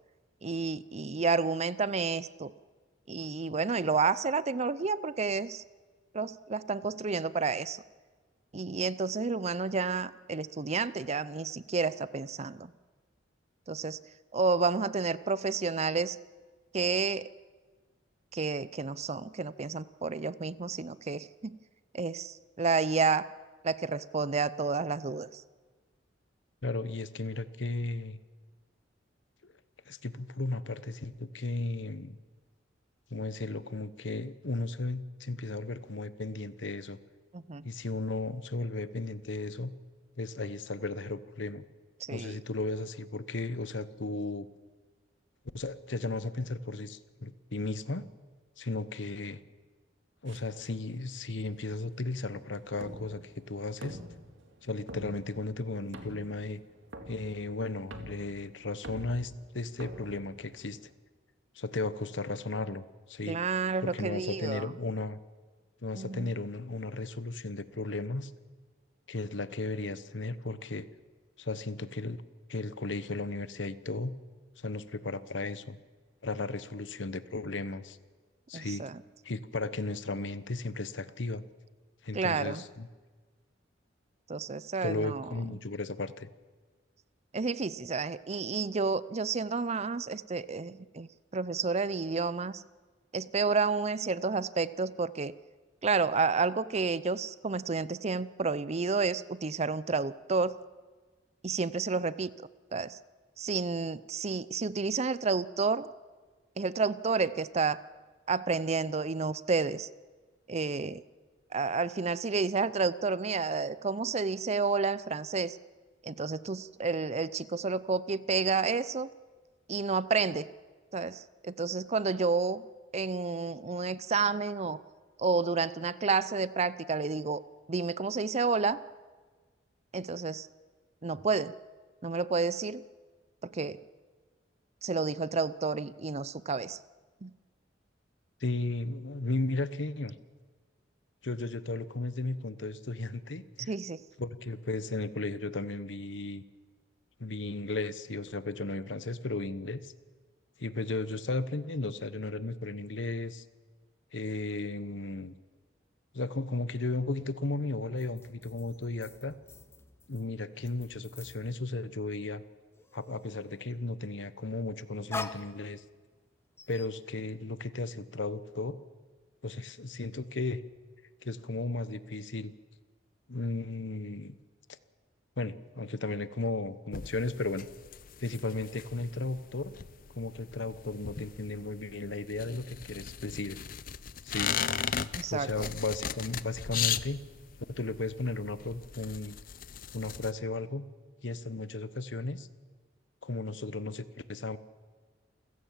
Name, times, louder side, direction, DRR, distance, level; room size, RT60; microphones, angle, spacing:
voice 1, 0.4-2.5 3.1-5.6 6.1-7.8 8.5-12.7 13.7-14.0 14.3-16.2 16.7-17.3 18.3-21.6 21.9-23.3 23.6-25.4 37.3-37.7 42.0-42.4 63.3-64.7 66.0-66.3 78.5-79.0 82.1-82.6 84.3-85.3 87.3-92.6 93.1-95.3 95.8-100.6 101.4-102.3 102.7-103.0 103.4-105.9 106.6-107.8 108.3-109.9 110.5-111.0 111.5-115.6 116.0-119.1 119.7-120.5 120.9-122.6 122.9-124.8 125.2-127.4 127.7-128.8 129.9-130.5 131.0-131.5 132.0-132.8 133.4-133.8 134.8-136.8 137.2-137.3 143.7-144.0 185.1-185.7, right 4 dB, 35° right, 17 dB, 0.6 m, -30 dB
voice 2, 26.6-28.2 29.9-32.2 33.1-37.0 37.6-39.7 40.2-41.6 42.1-44.5 45.5-48.0 48.6-49.4 50.2-54.0 54.6-56.6 57.1-60.8 61.5-63.4 63.8-65.2 65.8-68.3 69.1-70.9 71.4-72.2 72.5-74.1 74.6-75.8 76.2-78.0 78.5-78.8 79.2-81.4 82.0-82.9 84.8-86.3 138.4-140.1 141.2-143.7 144.2-146.4 147.2-149.9 150.6-153.4 154.1-155.3 156.1-159.4 160.1-162.4 162.9-165.8 166.7-168.8 169.4-170.6 171.2-172.5 173.3-174.3 174.7-174.8 175.4-177.7 178.2-179.7 180.1-183.6 184.2-184.6 185.3-187.2 187.7-189.4 189.9-190.8 191.2-192.5 193.2-194.6, left 2 dB, 75° left, 14 dB, 1.0 m, -35 dB
sound 1, 50.3-60.9, right 1 dB, 90° right, 2.3 m, -48 dB
sound 2, 158.0-162.2 162.5-163.7 164.5-166.2 166.6-166.9, left 3 dB, 15° left, 0.8 m, -45 dB
sound 3, 176.9-190.3, left 8 dB, 50° left, 0.6 m, -37 dB
28.5 x 16.0 x 7.4 m, 1.4 s
head